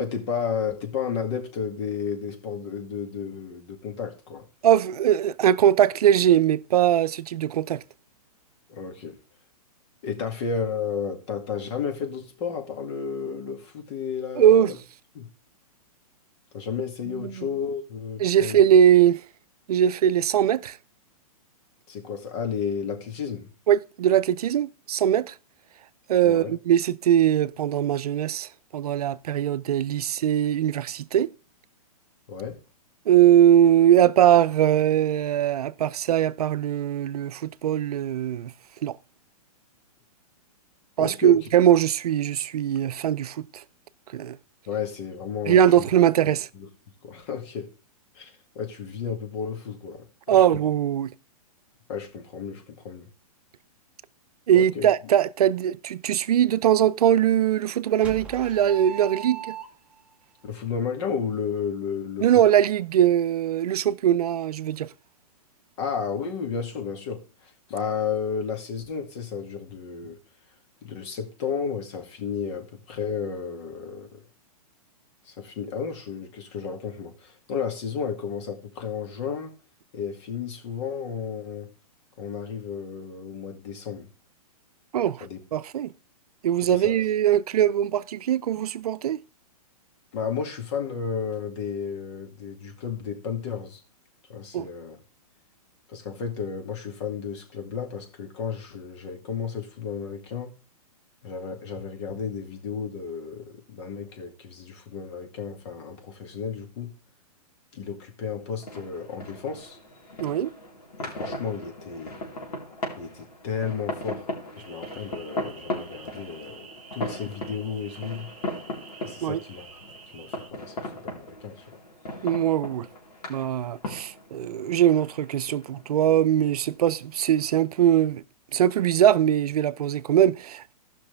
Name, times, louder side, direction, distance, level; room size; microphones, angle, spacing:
voice 1, 0.0-4.5 8.7-9.2 10.0-14.8 15.1-15.3 16.5-18.6 21.9-23.5 26.2-26.5 32.3-32.6 41.0-41.4 44.7-45.9 46.2-46.7 47.0-47.7 48.1-50.4 51.9-53.1 54.5-54.9 60.4-62.3 65.8-70.2 70.8-74.2 75.3-79.5 79.9-81.7 82.2-84.1 85.2-85.4 86.7-87.0 90.1-93.8 94.3-95.0 95.9-100.5 101.2-106.9 107.7-109.8 111.0-112.2 113.0-114.2 114.6-118.3 119.0-121.8, left 6 dB, 45° left, 2.2 m, -32 dB
voice 2, 4.6-7.8 14.4-14.7 17.1-17.5 18.2-19.2 19.7-20.8 23.7-25.4 26.1-31.3 33.1-38.5 38.8-39.0 41.0-43.6 44.1-44.4 45.5-46.5 50.3-51.1 54.5-59.6 62.2-64.9 84.9-85.2 85.5-85.9 86.4-89.2 94.5-94.7 110.2-110.5 119.2-119.4 122.2-122.9 123.3-128.2 128.5-130.7, right 10 dB, 70° right, 0.6 m, -21 dB
sound 1, 58.0-60.1, right 8 dB, 5° right, 1.2 m, -38 dB
sound 2, 108.2-127.5, left 1 dB, 85° left, 4.0 m, -38 dB
sound 3, 114.6-120.5, right 6 dB, 55° right, 1.2 m, -49 dB
15.5 x 6.0 x 3.5 m
hypercardioid pair, 145°, 20 cm